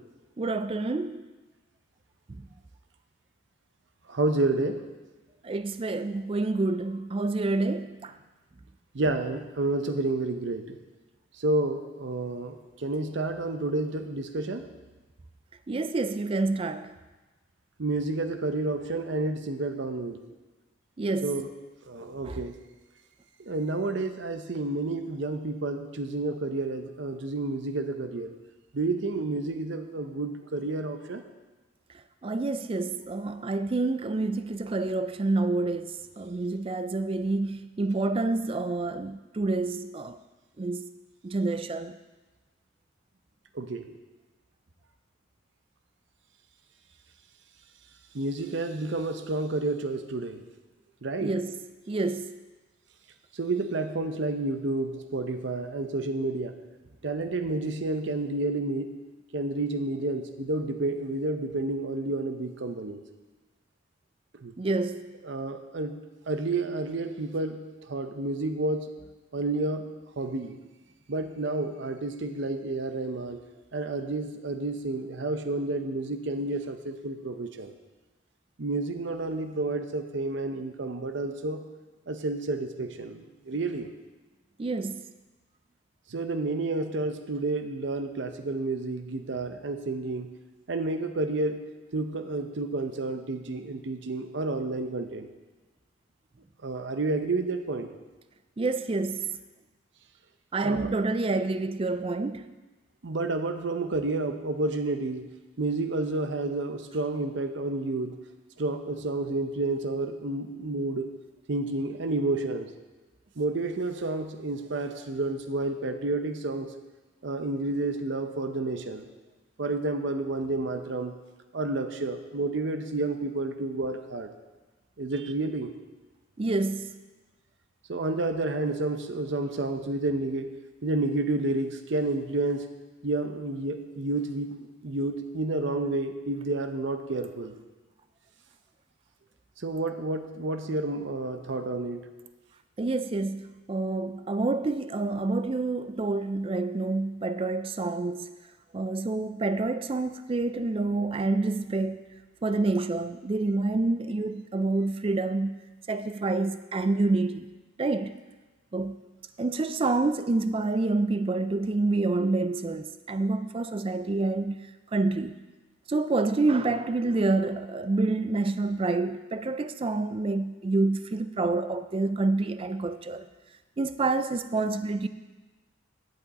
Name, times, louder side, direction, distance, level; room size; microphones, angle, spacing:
voice 1, 0.4-1.2 5.4-8.1 15.7-16.9 21.0-21.4 22.2-22.4 32.2-40.2 40.6-40.9 41.2-42.0 51.2-51.6 51.9-52.4 64.6-65.1 84.6-85.0 98.6-99.3 100.5-102.5 126.4-127.0 142.8-148.3 148.7-152.0 152.4-155.6 155.9-157.5 157.8-158.2 158.7-159.0 159.4-164.7 164.9-165.4 165.9-173.3 173.8-175.1, right 3 dB, 25° right, 0.3 m, -28 dB
voice 2, 4.1-4.8 8.9-10.8 11.4-14.6 17.8-20.2 21.2-21.5 21.9-22.6 23.4-28.3 28.7-31.2 43.5-43.9 48.1-50.4 51.0-51.3 53.4-56.5 57.0-58.9 59.3-63.0 64.4-64.5 65.2-66.0 66.3-68.9 69.3-69.9 70.2-70.6 71.1-73.4 73.7-77.7 78.6-81.6 82.1-83.9 86.1-90.3 90.7-91.6 91.9-95.3 96.6-97.9 100.6-100.9 103.0-105.3 105.6-108.2 108.6-111.1 111.5-112.7 113.4-116.7 117.2-119.1 119.6-121.1 121.5-124.3 125.0-125.7 127.9-130.5 130.8-132.7 133.0-137.5 139.6-142.0, right 2 dB, 60° right, 0.7 m, -30 dB
10.5 x 8.3 x 4.1 m
head